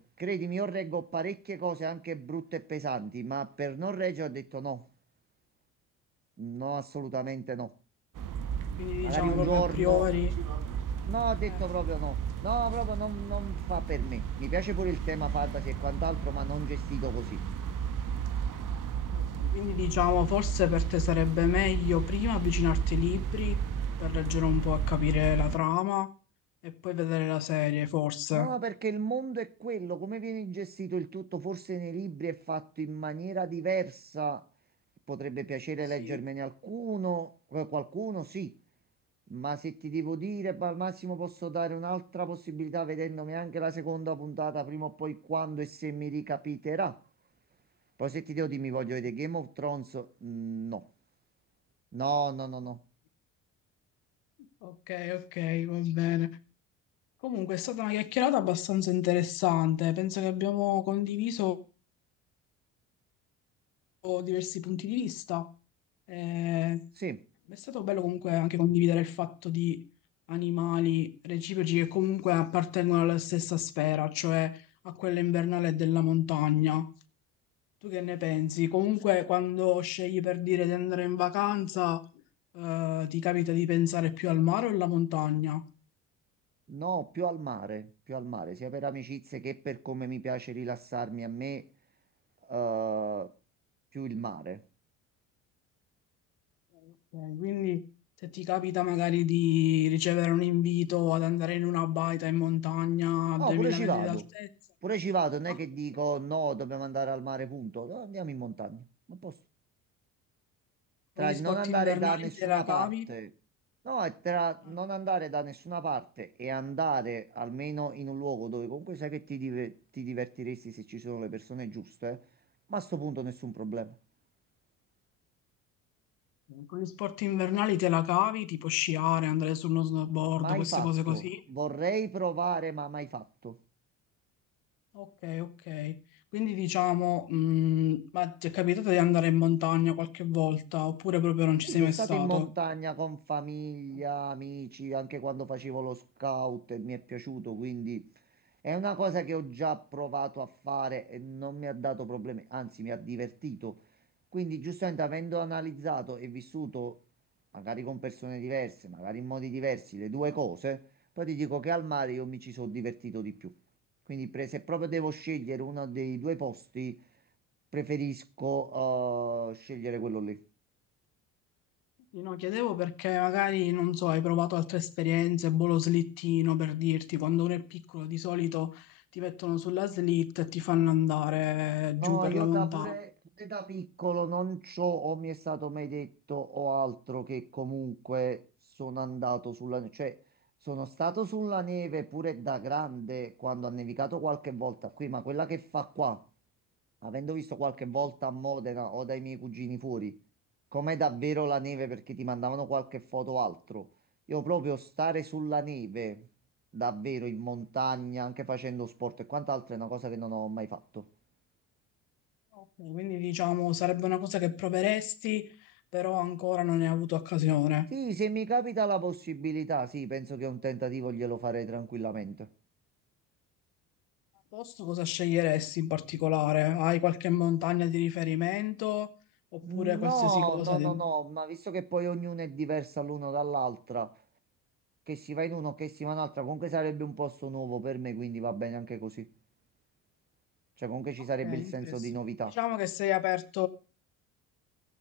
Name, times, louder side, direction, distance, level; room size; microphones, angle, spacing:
voice 1, 0.0-4.8 6.4-7.7 9.0-10.0 11.0-17.4 28.3-34.4 35.1-38.5 39.3-47.0 48.0-50.8 51.9-52.8 67.0-67.2 86.7-91.6 92.4-93.3 93.9-94.6 103.4-104.2 104.8-109.3 111.2-113.3 113.8-122.2 122.7-123.9 130.4-133.6 141.6-148.0 148.6-153.8 154.3-157.0 157.5-160.8 161.2-163.5 164.1-167.0 167.7-170.4 182.0-183.1 183.4-188.4 188.8-190.2 190.6-196.2 197.0-200.1 200.7-203.9 204.3-206.3 206.7-211.0 217.9-222.5 229.6-234.1 235.1-239.3 240.8-242.5, right 5 dB, 25° right, 1.0 m, -33 dB
sound 1, 8.2-25.6, right 8 dB, 50° right, 1.5 m, -32 dB
voice 2, 8.8-10.3 11.5-11.6 19.1-23.6 24.0-26.1 26.6-28.5 36.0-36.2 54.6-56.3 57.2-61.6 64.0-65.5 66.1-66.8 67.6-69.8 70.3-76.9 77.8-82.0 82.5-85.6 97.1-97.8 98.2-104.5 111.2-113.1 126.5-131.4 134.9-136.0 136.3-142.5 172.1-178.9 179.1-183.0 212.5-215.5 215.9-217.9 224.5-229.1 229.5-231.0 241.4-241.9 242.6-243.7, left 14 dB, 70° left, 1.1 m, -29 dB
15.0 x 8.2 x 6.7 m
hypercardioid pair, 60°, 40 cm